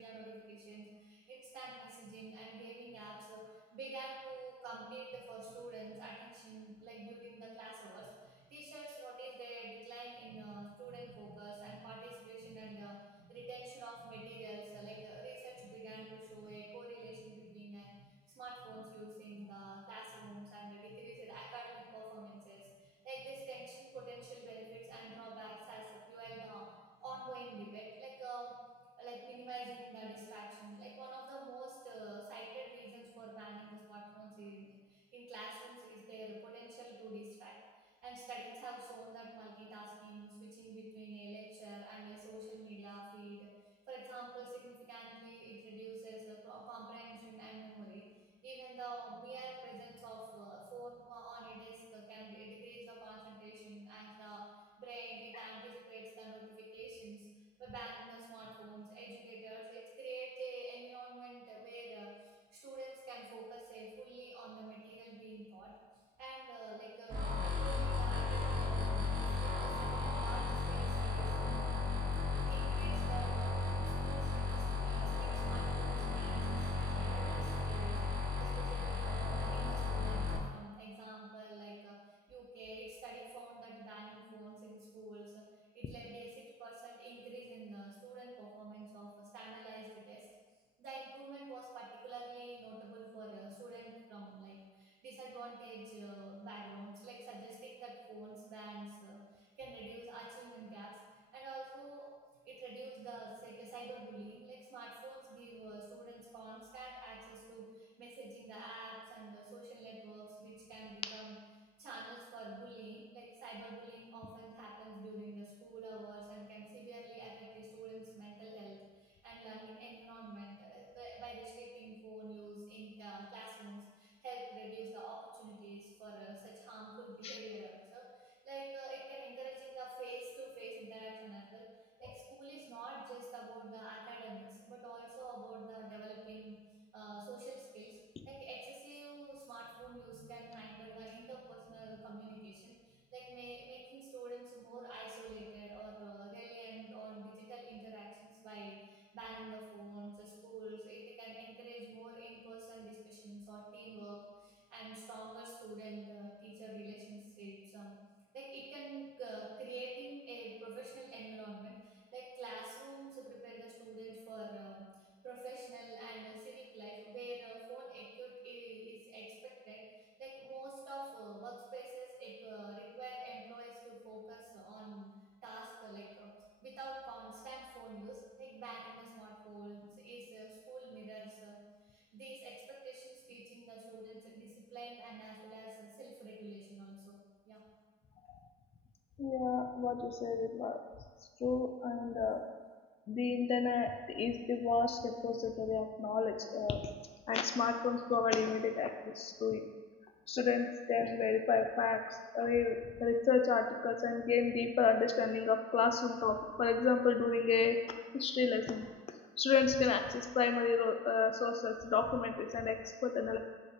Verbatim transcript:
their notifications, instant messaging, and gaming apps uh, began to compete for students' attention, like during the class hours. Teachers noticed a decline in uh, student focus and participation and uh, retention of materials. Uh, like uh, research began to show a correlation between uh, smartphones used in the classrooms and decreased academic performances. Like this tension, potential benefits and drawbacks has fueled the ongoing debate. Like uh, like minimizing the distraction. Like one of the most uh, cited reasons for banning the smartphones in, in classrooms is their potential to distract. And studies have shown that multitasking, switching between a lecture and a social media feed, for example, significantly it reduces the co- comprehension and memory. Even the mere presence of uh, phone on a desk can decrease the concentration as the brain it anticipates the notifications. By banning the smartphones, educators, it creates a environment where uh, students can focus uh, fully on the material being taught and uh, like uh, controlling the academic performance, like the small large scale studies increase that uh, schools use uh, strict smartphones management and attendance surveys, especially for monitoring the students. Um, example like uh, U K, its study found that banning phones in schools uh, it led a six percent increase in the student performance of standardized tests. The improvement was particularly notable for uh, students from like disadvantaged uh, backgrounds, like suggesting that phones bans uh, can reduce achievement gaps, and also it reduced the cy- cyberbullying. Like smartphones give uh, students constant access to messaging, the apps, and the social networks, which can become channels for bullying. Like cyberbullying often happens during the school hours and can severely affect a student's mental health and learning environment. Uh, by by restricting phone use in uh, classrooms help reduce the opportunities for uh, such harmful behavior also. Like uh, it can encouraging the face-to-face interaction as well. Like school is not just about the academics but also about the developing uh, social skills. Like excessive smartphone use can hinder the interpersonal communication, like ma- making students more isolated or uh, reliant on digital interactions. By banning the phones, the schools, it can encourage more in-person discussions or teamwork and stronger student-teacher relationships. Um, like it can uh, creating a professional environment. Like classrooms prepare the students for um, professional and uh, civic life where uh, phone etiquette i- is expected. Like most of uh, workspaces it, uh, require employees to focus on tasks uh, like uh, without constant phone use. Like banning the smartphones is uh, school mirrors uh, these expectations, teaching the students discipline and as well as self-regulation also. Yeah. Yeah, what you said it was true, and uh, the internet is the vast repository of knowledge, uh, and smartphones provide immediate access to it. Students can verify facts, read research articles, and gain deeper understanding of classroom topics. For example, during a history lesson, students can access primary ro- uh, sources, documentaries, and expert analysis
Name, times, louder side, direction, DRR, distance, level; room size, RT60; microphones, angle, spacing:
voice 1, 0.0-26.7 27.0-28.5 29.0-71.8 72.3-90.2 90.8-102.1 102.4-136.6 136.9-138.0 138.3-157.9 158.3-175.1 175.4-176.3 176.6-187.2 187.5-187.6 208.8-208.9, right 2 dB, 85° right, -7 dB, 0.9 m, -49 dB
sound 1, 67.1-80.4, left 3 dB, 55° right, 0.9 m, -35 dB
voice 2, 189.2-190.8 191.4-192.4 193.1-196.8 197.3-199.6 200.3-207.8 208.1-208.9 209.4-213.4, left 6 dB, 35° left, 8 dB, 0.4 m, -32 dB
4.9 x 2.4 x 4.1 m, 1.4 s
cardioid pair, 110°, 17 cm